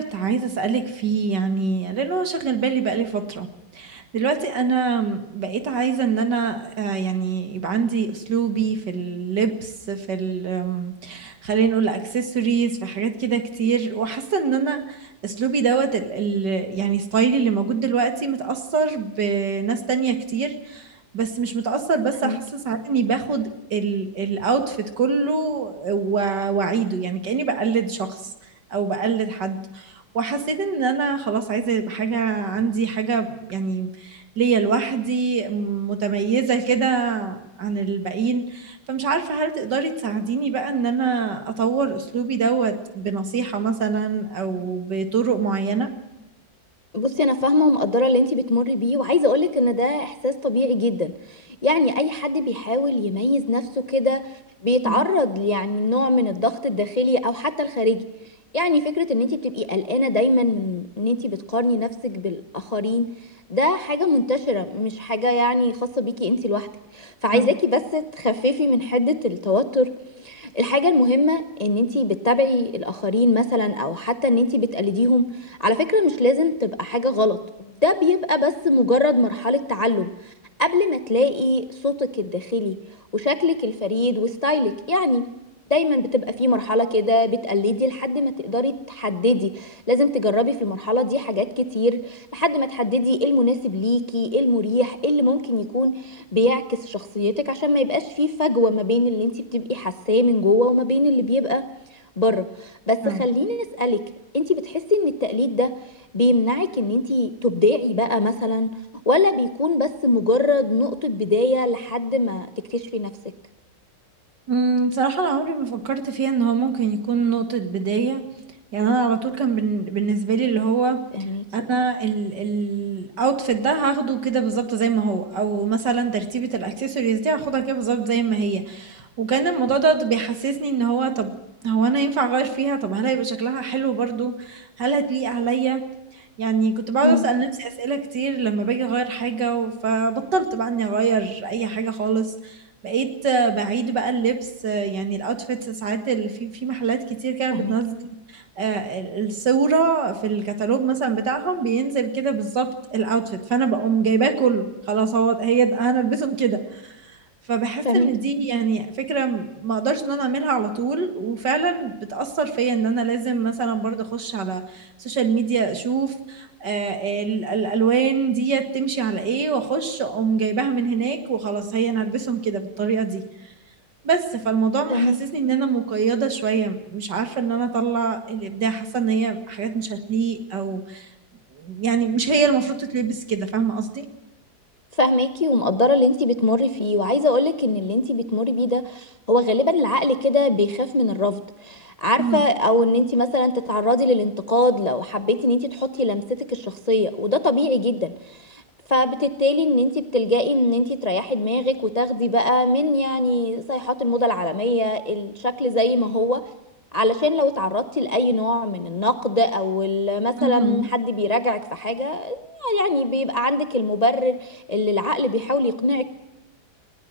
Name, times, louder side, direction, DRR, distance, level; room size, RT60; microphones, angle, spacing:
voice 1, 0.0-3.5 3.7-20.9 21.1-28.2 28.7-45.9 54.8-55.0 67.3-67.5 103.0-103.2 114.5-118.2 118.7-121.0 121.5-131.3 131.6-135.8 136.2-142.6 142.8-144.4 144.6-157.1 157.5-173.2 174.0-181.1 181.5-184.0 192.2-192.4 210.4-210.9, right 5 dB, 65° right, 8 dB, 2.5 m, -23 dB
voice 2, 46.9-54.2 54.6-58.1 58.5-63.1 63.5-66.7 66.9-69.9 70.2-80.3 80.6-82.8 83.1-85.2 85.7-101.6 101.9-104.0 104.3-105.7 106.1-108.7 109.1-113.1 121.1-121.4 137.0-137.2 147.5-147.7 157.8-158.1 174.9-175.2 184.9-196.2 196.5-198.6 198.9-206.4 206.9-216.0, left 2 dB, 35° left, 9 dB, 0.6 m, -21 dB
20.5 x 18.0 x 7.7 m, 0.95 s
omnidirectional pair, 2.0 m